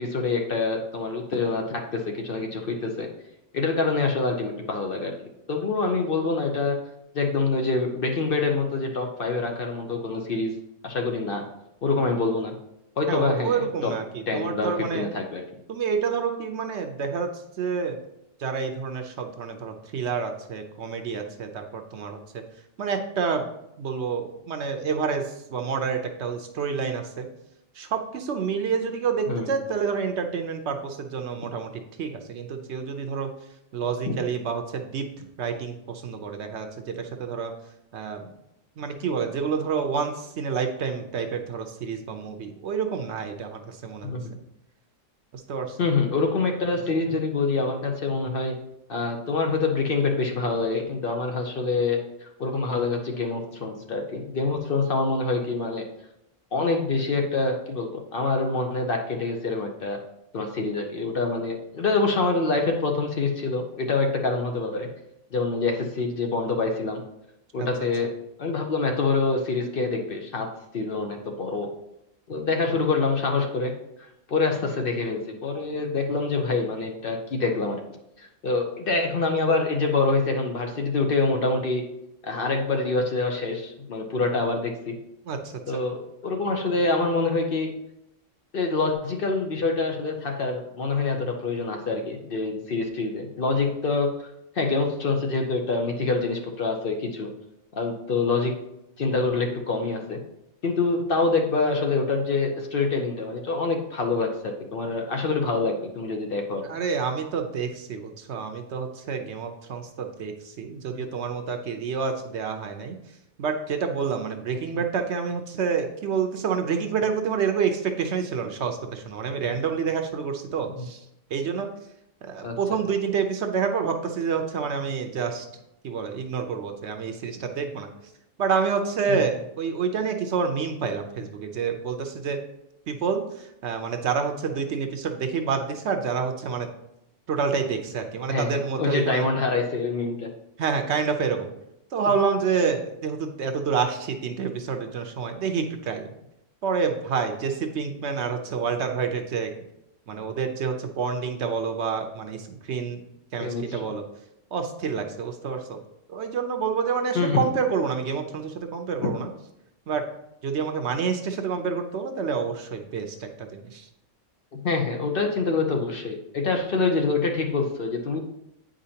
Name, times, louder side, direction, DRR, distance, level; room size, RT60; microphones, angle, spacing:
voice 1, 0.0-3.1 3.5-5.1 5.5-6.8 7.1-10.5 10.8-11.4 11.8-12.5 13.0-13.9 14.3-15.4 29.3-29.5 34.1-34.2 44.0-44.3 45.8-48.5 48.9-52.0 52.4-55.8 56.5-60.0 60.3-64.9 65.3-67.0 67.5-68.1 68.4-70.5 70.7-71.7 72.3-73.7 74.0-77.8 78.2-81.8 82.2-85.0 85.7-87.7 88.5-94.3 94.5-97.3 97.7-98.5 99.0-100.2 100.6-106.7 110.9-111.1 120.8-120.9 122.4-122.6 129.1-129.2 138.3-140.3 153.4-153.8 157.1-157.4 159.0-159.1 164.5-168.2, left 3 dB, 55° left, 3 dB, 0.8 m, -26 dB
voice 2, 13.1-15.1 15.7-17.3 17.6-18.0 18.4-22.4 22.8-23.5 23.8-27.3 27.8-31.7 32.0-33.3 33.7-35.1 35.4-37.5 37.9-38.2 38.8-44.2 45.3-45.8 67.6-67.7 85.3-85.4 106.7-113.0 113.4-121.0 121.3-121.7 122.2-125.4 125.8-127.9 128.4-132.4 132.9-133.2 133.6-136.7 137.3-139.3 140.6-141.5 141.9-146.0 146.6-149.5 150.1-153.0 153.3-154.0 154.5-155.8 156.1-159.3 159.9-160.0 160.4-163.8, right 6 dB, 65° right, 5 dB, 0.9 m, -28 dB
8.6 x 5.1 x 2.8 m, 0.84 s
omnidirectional pair, 1.3 m